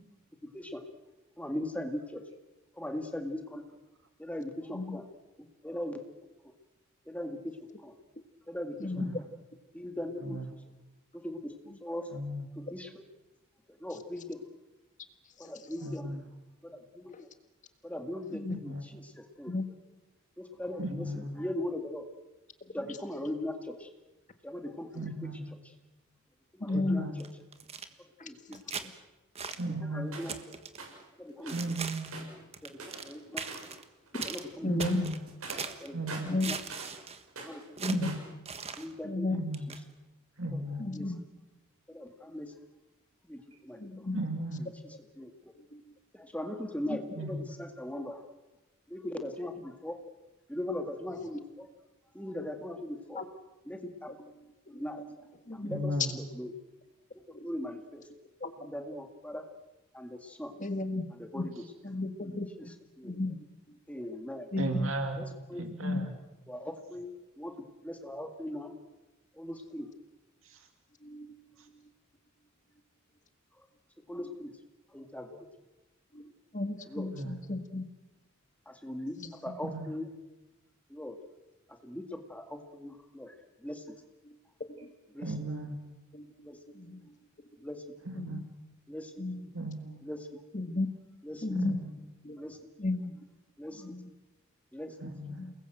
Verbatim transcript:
Invitation. Come and minister in this church. Come and minister in this country. Let that invitation come. Let that invitation come. Let that invitation come. Let that invitation come. In the name of Jesus. Those people to sponsor us to district. Lord, bring them. Father, bring them. Father, bring them. Father, bring them in Jesus' name. Those Father of mercy, hear the word of the Lord. They have become an original church. They have not become a rich church. Become an original church. Become an original church. They have become an original church. They have become an original church. They have not become a original church. They have become an original church. In the name of Jesus. Yes. Father, have mercy. Give it to my Lord. In Jesus' name. So I'm making tonight, you know the sense I wonder. Maybe that has not happened before. You don't know that has not happened before. Things that has not happened before. Let it happen tonight. Let us see the glory. Let the glory manifest. In the name of the Father and the Son and the Holy Ghost. Jesus' name. Amen. Amen. Let's pray for our offering. We want to bless our offering now. Holy Spirit. So Holy Spirit, intervene. Lord, as you lift up our offering, Lord, as you lift up our offering, Lord, bless it, bless it, bless it, bless it, bless it, bless it, bless it, bless it, bless it, bless it, bless it.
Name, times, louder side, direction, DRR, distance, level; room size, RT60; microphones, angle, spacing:
voice 1, 0.5-0.8 1.4-2.2 2.8-3.6 4.2-5.1 5.4-6.0 6.4-6.5 7.1-7.5 7.8-7.9 8.5-9.0 9.7-10.4 11.1-11.5 11.8-12.0 12.6-13.0 13.8-14.4 15.4-16.1 16.6-17.3 17.8-19.5 20.4-22.0 22.7-23.9 24.4-25.1 26.5-27.0 28.2-28.4 28.8-28.9 29.8-30.4 31.2-31.6 32.6-33.5 34.2-34.7 35.8-36.6 37.4-37.8 38.8-39.3 40.5-40.6 40.9-41.1 41.9-42.5 43.3-44.1 44.6-45.5 46.1-48.2 48.9-50.0 50.5-51.7 52.1-53.2 53.7-54.1 54.7-55.0 55.5-56.5 57.4-58.0 58.6-59.4 59.9-60.6 61.1-61.6 62.2-62.7 63.0-63.1 63.9-64.5 65.2-65.6 66.5-68.7 69.4-69.9 74.1-74.5 74.9-75.5 76.9-77.1 78.7-79.2 79.4-80.1 80.9-81.2 81.8-83.3 83.6-83.8 85.1-85.3 86.4-86.6 87.6-87.8 88.9-89.1 90.0-90.4 91.2-91.4 92.4-92.6 93.6-93.8 94.7-94.9, left 1 dB, 5° left, 5 dB, 2.1 m, -39 dB
voice 2, 8.8-9.2 10.3-10.4 15.4-15.5 18.3-18.5 19.5-19.7 26.6-27.0 28.2-28.6 34.1-34.2 34.6-35.1 36.2-36.6 37.8-38.1 39.0-39.4 40.8-41.2 43.8-44.2 45.7-45.8 46.9-47.2 53.1-53.2 54.7-55.1 55.5-55.8 57.3-57.5 58.4-58.7 60.6-61.1 61.3-61.5 61.8-62.7 63.0-63.4 64.5-64.9 65.8-66.1 71.0-71.4 74.2-74.3 76.1-76.2 76.5-77.9 79.2-79.3 84.3-84.4 84.7-84.9 86.1-86.2 86.7-87.1 88.1-88.4 89.2-89.5 90.5-90.9 91.4-91.8 92.2-92.4 92.8-93.1 93.7-94.1 95.3-95.5, left 2 dB, 35° left, 8 dB, 1.6 m, -34 dB
voice 3, 12.1-12.5 15.8-16.2 18.5-18.9 20.8-21.3 24.9-25.4 26.7-27.2 29.6-30.2 31.5-32.1 34.7-35.2 35.9-36.3 37.9-38.2 39.3-39.7 40.4-40.9 44.1-44.6 47.2-47.5 55.7-56.1 64.6-65.2 65.6-66.1 77.1-77.4 79.5-79.9 85.2-85.8 88.1-88.5 89.5-90.0 91.5-91.9 95.0-95.4, right 1 dB, 65° right, 5 dB, 2.5 m, -35 dB
sound 1, 27.2-27.9 28.5-28.9 29.4-29.6 30.3-30.8 31.5-32.2 32.5-33.1 33.4-33.8 34.2-34.4 34.8-35.9 36.4-37.2 37.8-38.0 38.5-38.9 39.5-39.8, right 6 dB, 30° right, 1.5 m, -39 dB
sound 2, 30.1-30.4 30.8-31.0 31.4-31.8 32.1-33.2 33.4-33.8 34.1-34.4 34.7-37.0 37.3-38.3, right 3 dB, 85° right, 7.3 m, -44 dB
29.5 x 20.5 x 7.9 m, 1.1 s
head